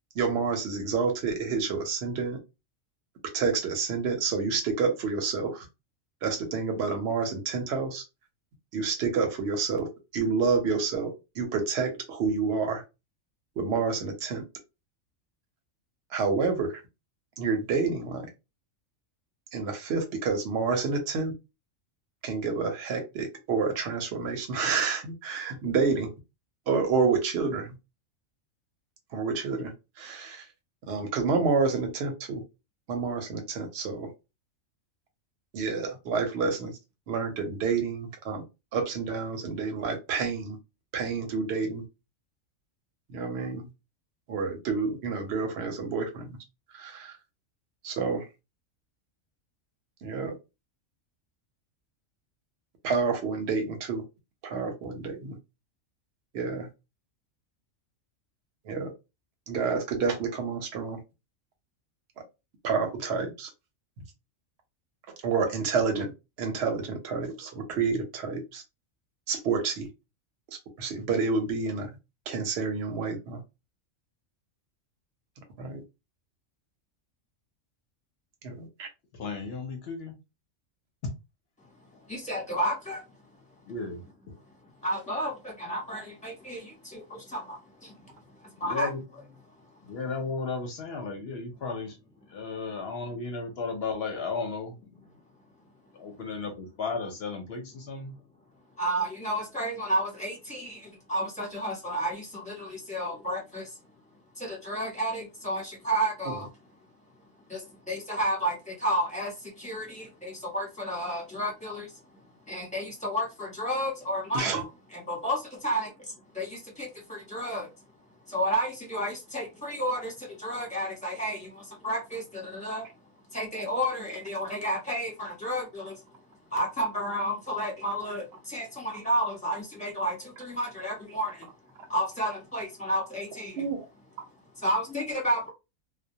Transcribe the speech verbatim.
Your Mars is exalted. It hits your ascendant. It protects the ascendant. So you stick up for yourself. That's the thing about a Mars in tenth house. You stick up for yourself. You love yourself. You protect who you are with Mars in the tenth. However, your dating life in the fifth, because Mars in the tenth can give a hectic or a transformational dating, or, or with children. Or with children. Um, because my Mars in the tenth too. My Mars in the tenth. So, yeah, life lessons learned in dating, um, ups and downs in dating life, pain, pain through dating. You know what I mean? Or through, you know, girlfriends and boyfriends. So, yeah. Powerful in dating too. Powerful in dating. Yeah. Yeah. Guys could definitely come on strong. Powerful types. Or intelligent, intelligent types. Or creative types. Sportsy. Sportsy. But it would be in a Cancerian way though. All right. Yeah. Playing, you don't be cooking? You said, do I cook? Yeah. I love cooking. I probably make me a YouTube. What you talking about? That's my yeah, yeah, that's what I was saying. Like, yeah, you probably, uh, I don't know if you never thought about, like, I don't know, opening up a spot or selling plates or something? Uh, you know, it's crazy. When I was eighteen, I was such a hustler. I used to literally sell breakfast to the drug addicts. So in Chicago, this, they used to have, like, they call as security. They used to work for the uh, drug dealers. And they used to work for drugs or money. And but most of the time, they used to pick the free drugs. So what I used to do, I used to take pre-orders to the drug addicts. Like, hey, you want some breakfast? Da, da, da, da. Take their order. And then when they got paid from the drug dealers, I come around, collect my little ten, twenty dollars. I used to make like two, three hundred every morning off selling plates when I was eighteen. So I was thinking about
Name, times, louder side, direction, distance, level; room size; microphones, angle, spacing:
voice 1, 0.1-2.4 3.3-5.7 6.2-8.0 8.7-12.8 13.6-14.4 16.1-16.8 17.4-18.3 19.5-21.3 22.2-26.1 26.7-27.7 29.1-30.5 30.9-32.4 32.9-34.1 35.5-36.7 37.1-38.4 38.7-40.6 40.9-41.8 43.1-43.7 44.3-46.4 46.7-47.2 47.8-48.2 50.0-50.3 52.8-54.0 54.4-55.4 56.3-56.7 58.6-58.9 59.5-61.0 62.6-63.5 65.2-66.1 66.4-68.6 69.3-69.9 70.5-71.9 72.3-73.4 75.6-75.8 78.4-78.9 106.3-106.4 114.3-114.6 133.6-133.8, right 5 dB, 60° right, 0.9 m, -29 dB
voice 2, 79.1-80.1 81.0-81.1 83.6-84.4 88.6-89.0 89.8-92.0 92.3-95.0 95.9-98.1, left 4 dB, 60° left, 0.7 m, -34 dB
voice 3, 82.1-83.0 84.8-88.1 88.4-88.9 98.8-103.8 104.4-106.5 107.5-112.0 112.5-114.6 114.9-117.7 118.3-122.8 123.3-126.0 126.5-131.5 131.9-133.6 134.6-135.5, equal, 5° left, 0.9 m, -31 dB
2.2 x 2.2 x 2.7 m
omnidirectional pair, 1.3 m